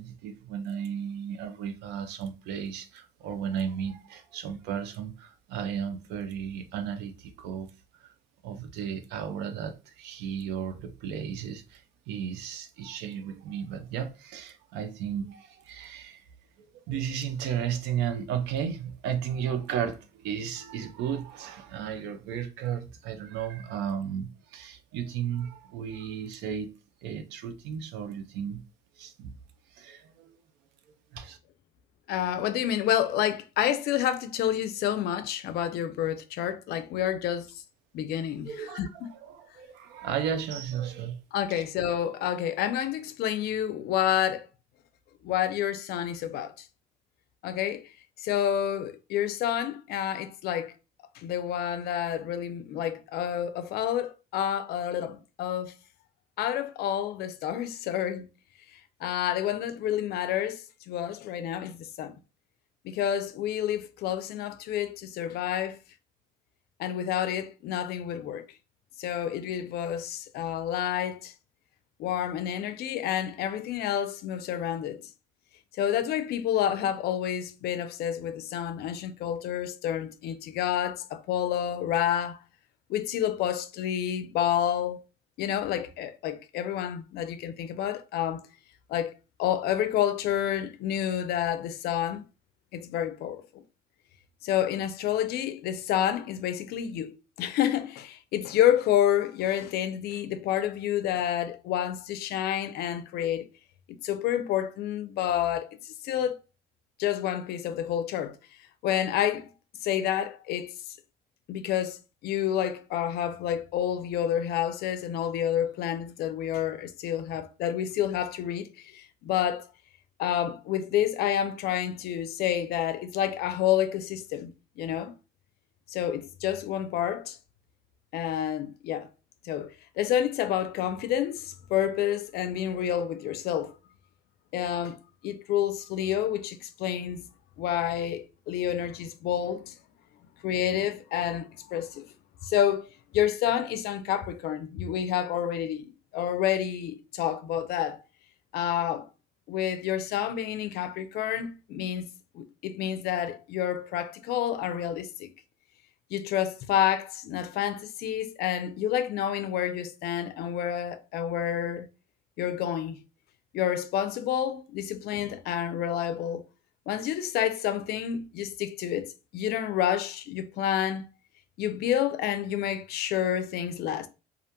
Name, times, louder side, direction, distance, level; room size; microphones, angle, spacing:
voice 1, 0.0-7.7 8.4-11.8 12.1-16.2 16.6-26.7 27.0-28.6 29.0-29.3 29.7-30.4 31.1-31.4 38.4-38.8 39.2-41.2 41.5-41.6, right 8 dB, 90° right, 0.5 m, -34 dB
voice 2, 32.1-37.5 37.9-39.1 41.3-44.5 45.2-46.7 47.4-47.9 48.2-50.7 51.2-55.7 56.4-58.3 58.7-62.1 62.8-65.8 66.8-68.5 69.0-71.3 72.0-75.0 75.8-82.4 82.9-85.0 85.4-88.5 88.9-89.1 89.4-92.2 92.7-93.6 94.4-103.5 104.0-106.4 107.0-108.4 108.8-109.5 109.8-110.7 111.5-119.7 120.2-125.1 125.9-127.4 128.1-129.1 129.4-133.7 134.5-135.0 135.2-137.2 137.6-139.7 140.4-142.1 142.4-142.9 143.1-148.0 148.5-149.1 149.5-155.3 156.1-161.9 162.4-163.0 163.5-166.4 166.9-171.1 171.6-174.1, left 10 dB, 70° left, 0.4 m, -29 dB
2.4 x 2.1 x 2.8 m
cardioid pair, 110°, 17 cm